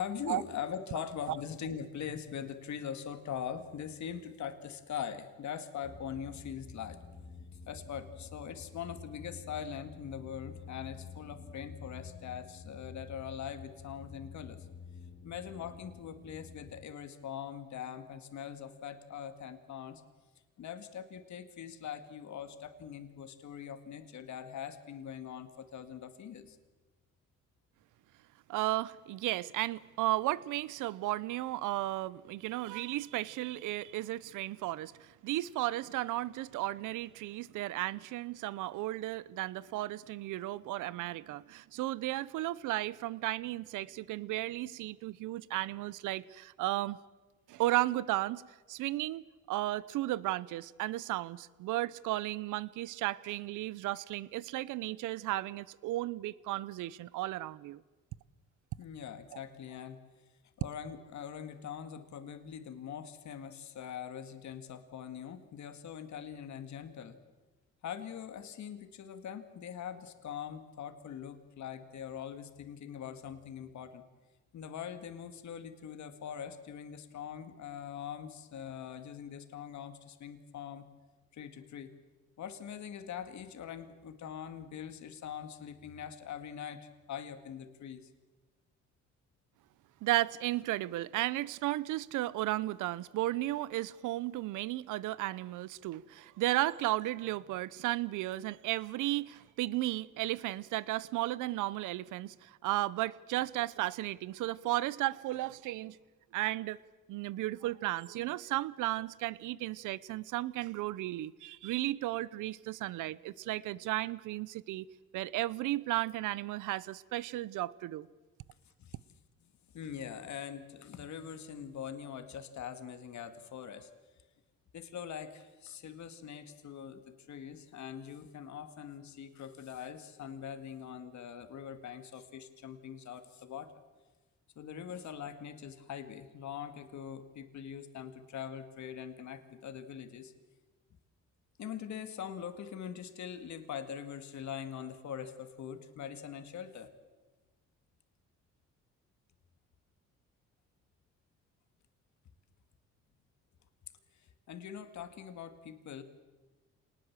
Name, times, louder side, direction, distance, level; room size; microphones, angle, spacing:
voice 1, 0.0-7.0 7.7-14.7 15.2-20.0 20.6-26.6 58.8-60.0 60.6-67.2 67.8-74.1 74.5-80.9 81.3-81.9 82.4-88.1 118.8-119.0 119.7-123.9 124.7-133.7 134.6-140.3 141.6-146.9 154.5-156.0, left 8 dB, 65° left, 2.2 m, -42 dB
sound 1, 5.8-16.9, left 5 dB, 35° left, 2.9 m, -49 dB
voice 2, 28.5-47.0 47.5-48.4 48.7-57.8 90.0-106.0 106.3-106.8 107.1-114.9 115.1-118.1, right 16 dB, 90° right, 0.7 m, -34 dB
26.5 x 19.5 x 7.5 m
cardioid pair, 90°, 30 cm